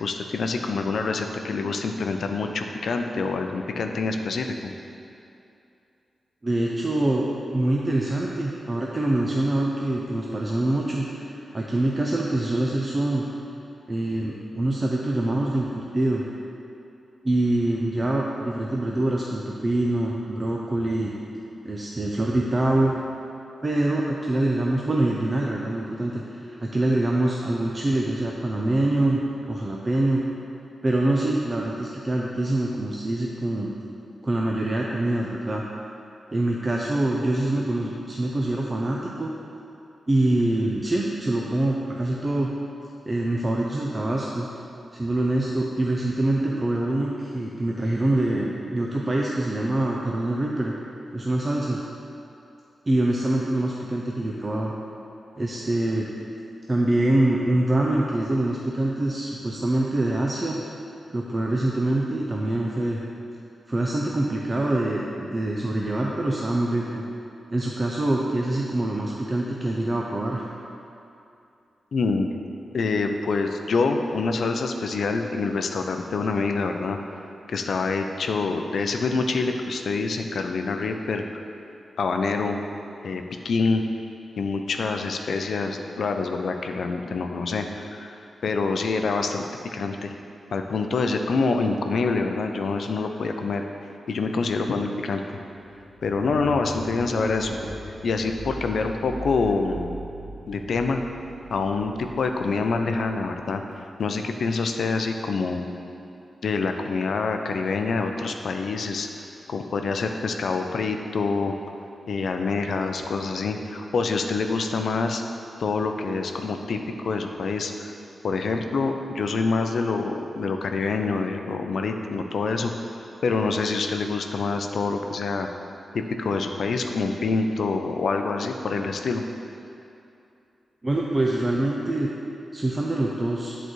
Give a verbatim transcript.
¿Usted tiene así como alguna receta que le gusta implementar mucho picante o algún picante en específico? De hecho, muy interesante. Ahora que lo menciona, ahora que, que nos parecemos mucho. Aquí en mi casa lo que se suele hacer son eh, unos tarritos llamados de encurtido y ya diferentes verduras con pepino, brócoli, este, flor de tabo, pero aquí le agregamos, bueno, y el vinagre, ¿verdad? Muy importante. Aquí le agregamos algún chile, ya sea panameño o jalapeño, pero no, sí, la verdad es que queda riquísimo, como se dice, con, con la mayoría de comidas, ¿verdad? En mi caso, yo sí me, cono- sí me considero fanático y sí, se lo pongo a casi todo. Eh, mi favorito es el Tabasco, siéndolo honesto. Y recientemente probé uno que, que me trajeron de, de otro país que se llama Carolina Reaper. Es una salsa y honestamente es lo más picante que yo he probado. Este, también un ramen que es de los más picantes supuestamente de Asia. Lo probé recientemente y también fue, fue bastante complicado de, de sobrellevar, pero estaba muy rico. En su caso, ¿qué es así como lo más picante que ha llegado a probar? Mm, eh, pues yo, una salsa especial en el restaurante de una amiga, ¿verdad? Que estaba hecho de ese mismo chile que usted dice, Carolina Reaper, habanero, eh, piquín y muchas especias raras, ¿verdad? Que realmente no, no sé, pero sí era bastante picante, al punto de ser como incomible, ¿verdad? Yo eso no lo podía comer y yo me considero fan del picante, pero no, no, no, bastante bien saber eso. Y así por cambiar un poco de tema a un tipo de comida más lejana, ¿verdad? No sé qué piensa usted así como de la comida caribeña de otros países, como podría ser pescado frito, eh, almejas, cosas así, o si a usted le gusta más todo lo que es como típico de su país. Por ejemplo, yo soy más de lo, de lo caribeño, de lo marítimo, todo eso, pero no sé si a usted le gusta más todo lo que sea típico de su país, como un pinto o algo así por el estilo. Bueno, pues realmente soy fan de los dos.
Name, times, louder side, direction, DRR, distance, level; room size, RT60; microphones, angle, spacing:
voice 1, 0.0-4.7 71.9-72.3 72.7-77.0 77.5-81.4 82.0-82.6 83.0-83.8 84.4-89.5 89.7-90.1 90.5-93.6 94.1-95.2 96.0-97.6 98.0-99.9 100.5-101.0 101.5-103.6 104.0-105.7 106.4-109.1 109.5-111.5 112.1-115.2 115.6-117.9 118.2-122.7 123.2-125.5 125.9-129.2, left 4 dB, 70° left, 5 dB, 0.4 m, -26 dB
voice 2, 6.4-13.3 13.9-16.2 17.2-21.1 21.6-22.9 23.6-30.2 30.8-33.7 34.2-35.6 36.3-39.3 40.1-42.5 43.1-44.5 44.9-50.8 51.1-51.8 52.9-54.7 55.4-56.1 56.7-60.6 61.1-63.0 63.7-67.0 67.5-70.4 130.8-132.1 132.5-133.6, right 1 dB, 25° right, -2 dB, 0.4 m, -25 dB
sound 1, 95.5-103.6, equal, 10° right, 1.4 m, -39 dB
9.9 x 3.9 x 3.1 m, 2.6 s
wide cardioid pair, 125°, 0 cm